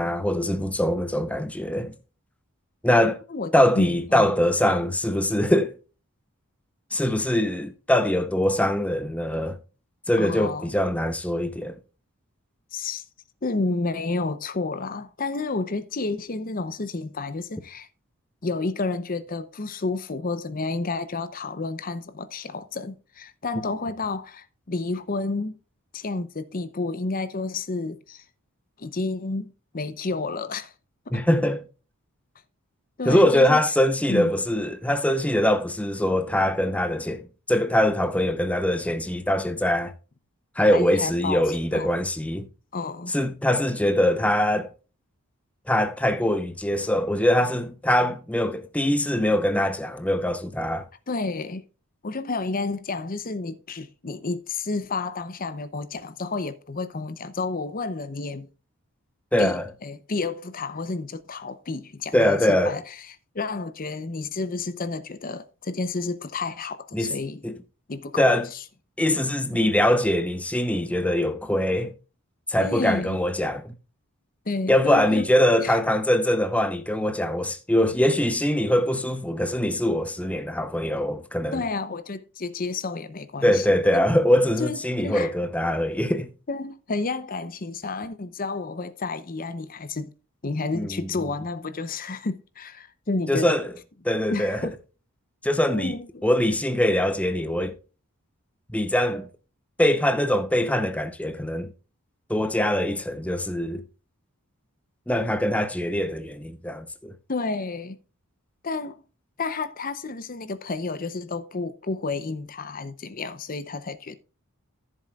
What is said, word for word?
啊，或者是不忠那种感觉。那我到底道德上是不是是不是到底有多伤人呢？这个就比哦，较难说一点。是没有错啦，但是我觉得界限这种事情，本来就是有一个人觉得不舒服或怎么样，应该就要讨论看怎么调整。但都会到离婚这样子的地步，应该就是已经没救了。可是对，我觉得他就是生气的不嗯，是他生气的，倒不是说他跟他的前这个他的好朋友跟他的前妻到现在还有还维持还保持友谊的关嗯系，嗯是他是觉得他他太过于接受，我觉得他是他没有第一次没有跟他讲，没有告诉他。对，我觉得朋友应该是这样，就是你你你事发当下没有跟我讲，之后也不会跟我讲，之后我问了你也对啊，避诶避而不谈，或是你就逃避去讲对啊，这件事，反对啊，正让我觉得你是不是真的觉得这件事是不太好的，你所以你你不跟对啊，我说。意思是你了解，你心里觉得有亏，才不敢跟对我讲。要对，不然你觉得堂堂正正的话，你跟我讲，我是有也许心里会不舒服，可是你是我十年的好朋友，我可能对啊，我就接接受也没关对对系，就对啊，我只就是心里会有疙瘩而已。很像感情上啊，你知道我会在意啊，你还是你还是去做啊，嗯，那不就是就你觉得就算对对对啊，就算嗯理我理性可以了解你，我你这样背叛那种背叛的感觉，可能多加了一层，就是让他跟他决裂的原因，这样子。对，但但他他是不是那个朋友就是都不不回应他还是怎么样，所以他才觉得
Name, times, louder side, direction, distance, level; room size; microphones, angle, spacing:
voice 1, 0.0-1.9 2.8-3.2 3.5-5.7 6.9-9.6 10.1-11.8 31.1-31.6 33.0-39.9 40.6-42.5 43.1-44.7 45.7-50.8 59.3-59.7 62.1-62.8 66.9-67.1 67.4-67.5 68.2-68.5 69.0-71.9 72.5-73.7 74.7-81.6 83.4-86.3 90.7-91.1 93.3-93.7 94.0-94.6 95.4-95.9 96.2-97.7 98.7-99.3 99.8-101.7 102.3-103.8 105.1-107.1, left 1 dB, 5° left, 0.7 m, -23 dB
voice 2, 3.3-4.3 10.2-10.7 12.7-13.0 13.4-17.9 18.4-25.5 25.9-28.2 28.8-30.7 33.0-33.6 34.1-34.4 40.7-41.9 42.7-43.1 51.1-51.6 52.0-58.5 59.4-63.0 63.3-67.4 67.9-68.6 72.6-73.2 74.5-75.3 75.6-75.8 81.5-83.7 83.9-84.1 84.6-85.3 86.5-90.1 90.4-93.6 94.3-94.7 95.7-96.2 107.3-108.0 108.6-109.0 109.4-114.2, left 3 dB, 40° left, 0.7 m, -30 dB
14.5 x 7.5 x 2.4 m
head